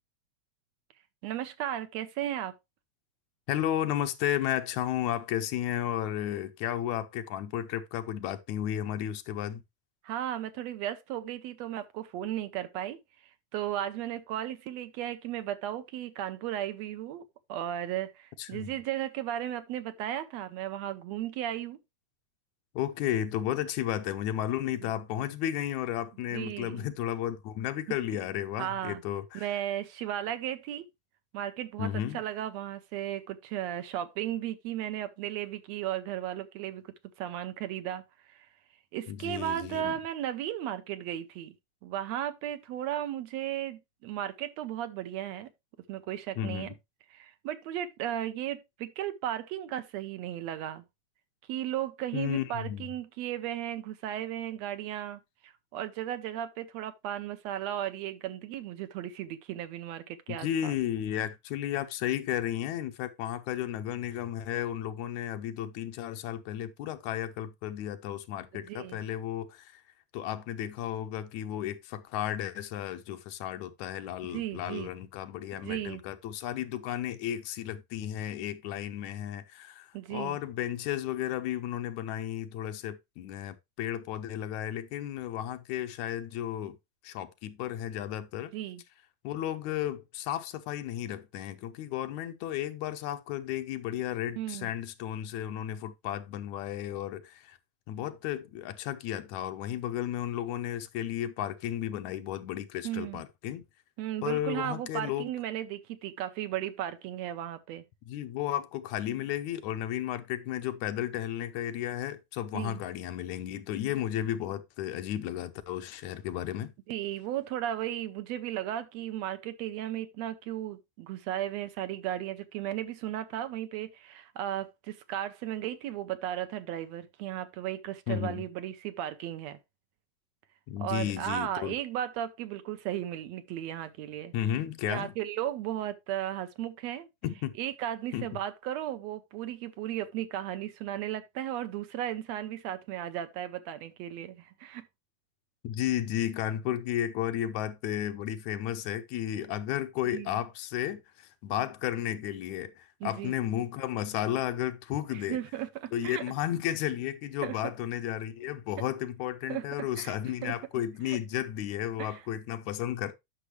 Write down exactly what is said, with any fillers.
नमस्कार, कैसे हैं आप। हेलो नमस्ते। मैं अच्छा हूँ। आप कैसी हैं? और अ, क्या हुआ आपके कानपुर ट्रिप का? कुछ बात नहीं हुई हमारी उसके बाद। हाँ, मैं थोड़ी व्यस्त हो गई थी तो मैं आपको फोन नहीं कर पाई। तो आज मैंने कॉल इसीलिए किया है कि मैं बताऊं कि कानपुर आई हुई हूँ। और अच्छा। जिस जिस जगह के बारे में आपने बताया था मैं वहाँ घूम के आई हूँ। ओके, तो बहुत अच्छी बात है। मुझे मालूम नहीं था आप पहुंच भी गई और आपने मतलब जी। थोड़ा बहुत घूमना भी कर लिया। अरे वाह, ये हाँ, तो। मैं शिवाला गई थी। मार्केट बहुत अच्छा हम्म। लगा, वहां से कुछ शॉपिंग भी की, मैंने अपने लिए भी की और घर वालों के लिए भी कुछ कुछ सामान खरीदा। जी इसके बाद जी। अ, मैं नवीन मार्केट गई थी। वहां पे थोड़ा मुझे, मार्केट तो बहुत बढ़िया है, उसमें कोई शक नहीं है। हम्म। बट मुझे अ, ये व्हीकल पार्किंग का सही नहीं लगा कि लोग कहीं भी हम्म। पार्किंग किए हुए हैं, घुसाए हुए हैं गाड़ियां। और जगह जगह पे थोड़ा पान मसाला और ये गंदगी मुझे थोड़ी सी दिखी नवीन मार्केट के जी, आसपास। एक्चुअली आप सही कह रही हैं। इनफैक्ट वहाँ का जो नगर निगम है उन लोगों ने अभी दो तीन चार साल पहले पूरा कायाकल्प कर दिया था उस मार्केट जी। का। पहले वो, तो आपने देखा होगा कि वो एक फसाड ऐसा जो फसाड होता है लाल जी। जी। लाल रंग का बढ़िया जी। मेटल का, तो सारी दुकानें एक सी लगती हैं, एक लाइन में हैं। जी। और बेंचेस वगैरह भी उन्होंने बनाई, थोड़े से अ, पेड़ पौधे लगाए, लेकिन वहाँ के शायद जो शॉपकीपर हैं ज्यादातर, जी। वो लोग साफ सफाई नहीं रखते हैं। क्योंकि गवर्नमेंट तो एक बार साफ कर देगी, बढ़िया रेड हम्म। सैंडस्टोन से उन्होंने फुटपाथ बनवाए और बहुत अच्छा किया था। और वहीं बगल में उन लोगों ने इसके लिए पार्किंग भी बनाई, बहुत बड़ी क्रिस्टल हम्म। पार्किंग। हम्म, पर बिल्कुल। हाँ, वहाँ वो के पार्किंग भी लोग, मैंने देखी थी, काफी बड़ी पार्किंग है वहां पे। जी वो आपको खाली मिलेगी, और नवीन मार्केट में जो पैदल टहलने का एरिया है सब जी। वहाँ गाड़ियां मिलेंगी। तो ये मुझे भी बहुत अजीब लगा था उस शहर के बारे में। जी, वो थोड़ा वही मुझे भी लगा कि मार्केट एरिया में इतना क्यों घुसाए हुए हैं सारी गाड़ियां, जबकि मैंने भी सुना था वहीं पे। आ, जिस कार से मैं गई थी वो बता रहा था ड्राइवर कि यहाँ पे वही क्रिस्टल वाली हम्म। बड़ी सी पार्किंग है। जी और जी। हाँ, तो एक बात तो आपकी बिल्कुल सही मिल निकली यहाँ के लिए। हम्म, क्या? यहाँ के लोग बहुत अ, हंसमुख हैं। एक आदमी से बात करो वो पूरी की पूरी अपनी कहानी सुनाने लगता है और दूसरा इंसान भी साथ में आ जाता है बताने के लिए। जी जी। कानपुर की एक और ये बात अ, बड़ी फेमस है कि अगर कोई जी। आपसे बात करने के लिए जी। अपने मुंह का मसाला अगर थूक दे, तो ये मान के चलिए कि जो बात होने जा रही है बहुत इंपॉर्टेंट है, और उस आदमी ने आपको इतनी इज्जत दी है, वो आपको इतना पसंद कर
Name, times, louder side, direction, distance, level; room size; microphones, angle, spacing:
voice 1, 1.2-2.5 10.0-13.0 13.5-21.8 24.8-24.9 26.3-26.8 28.6-29.0 29.3-30.9 31.3-36.8 37.2-38.0 38.3-38.5 38.9-41.5 41.8-45.5 45.9-46.7 47.1-50.8 51.5-60.8 68.5-69.0 74.3-74.9 75.5-76.0 79.9-80.4 88.5-88.8 94.4-94.7 102.8-103.2 104.0-107.8 112.5-112.8 116.9-129.6 130.8-134.3 134.9-137.1 137.6-144.9 150.1-150.4 153.0-153.4 155.1-156.2 157.4-157.7 159.5-159.7 160.0-160.2 160.4-160.6 161.1-161.2 162.0-162.2, right 12 dB, 75° right, 1.8 m, -35 dB
voice 2, 3.5-9.6 18.4-18.8 22.8-29.5 31.8-32.2 39.1-40.0 46.4-46.8 52.1-52.9 60.3-69.8 70.1-86.8 87.0-88.5 89.2-97.6 97.9-103.6 104.2-105.3 108.1-116.7 128.1-128.5 130.7-131.7 134.3-135.1 137.2-137.5 138.1-138.3 145.6-155.4 155.9-163.1, left 11 dB, 85° left, 2.1 m, -33 dB
10.0 x 6.1 x 3.1 m
omnidirectional pair, 3.3 m